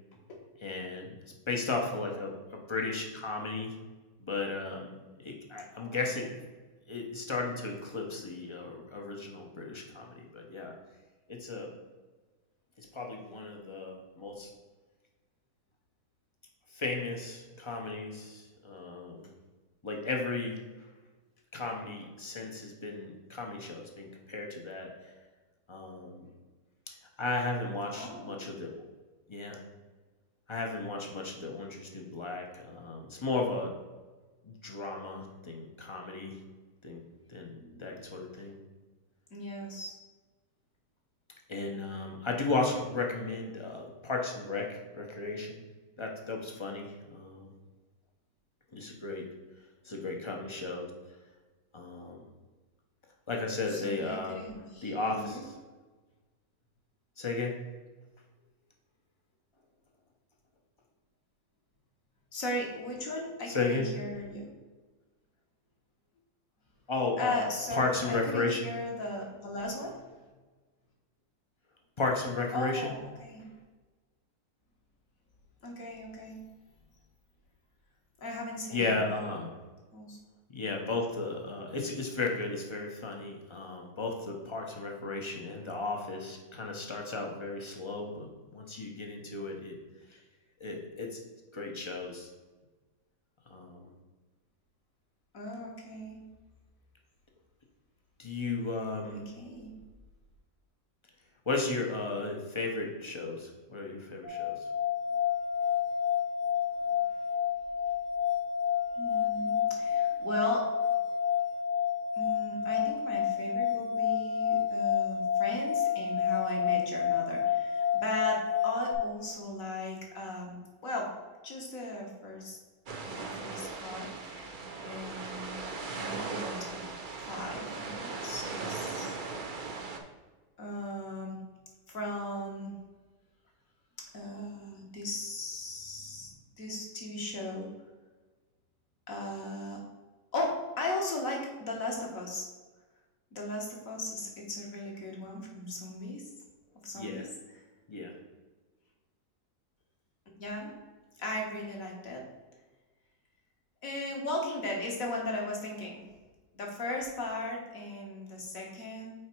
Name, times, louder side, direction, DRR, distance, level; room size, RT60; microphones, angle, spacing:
voice 1, 0.6-1.1 1.5-3.7 4.2-4.9 5.2-6.3 6.9-10.7 11.3-11.7 12.8-14.5 16.7-19.3 19.8-20.6 21.5-24.9 25.7-26.3 26.9-28.8 29.3-29.6 30.5-33.7 34.4-36.3 36.8-37.0 37.3-37.5 37.8-38.6 41.5-45.6 46.0-47.5 48.7-49.2 49.8-50.9 51.7-52.2 53.3-55.4 57.2-57.6 63.5-63.8 66.9-68.6 72.0-72.9 78.7-79.5 80.5-89.7 90.6-91.2 91.5-92.3 93.5-93.9 98.2-99.2 101.5-104.6 146.9-147.3 147.9-148.1, left 3 dB, 25° left, 1 dB, 0.7 m, -35 dB
voice 2, 27.9-28.3 37.6-38.1 39.3-40.0 53.7-55.4 62.3-64.5 67.2-70.0 72.5-73.5 75.6-76.4 78.2-79.2 79.9-80.2 95.3-96.2 99.1-99.7 108.9-110.7 112.2-120.6 120.8-121.1 121.4-122.6 123.0-124.5 124.8-125.5 125.9-126.9 127.2-129.1 130.6-131.4 131.9-132.7 134.1-137.7 139.1-139.8 140.3-142.4 143.3-146.3 146.8-147.3 147.6-147.7 150.4-150.7 151.1-152.2 153.8-156.0 156.5-159.1, left 1 dB, 50° left, 0 dB, 1.7 m, -37 dB
sound 1, 104.2-118.9, left 8 dB, 90° left, 2.3 m, -29 dB
sound 2, 122.9-130.0, right 4 dB, 55° right, 0.5 m, -38 dB
6.4 x 4.6 x 4.6 m, 1.3 s
omnidirectional pair, 1.9 m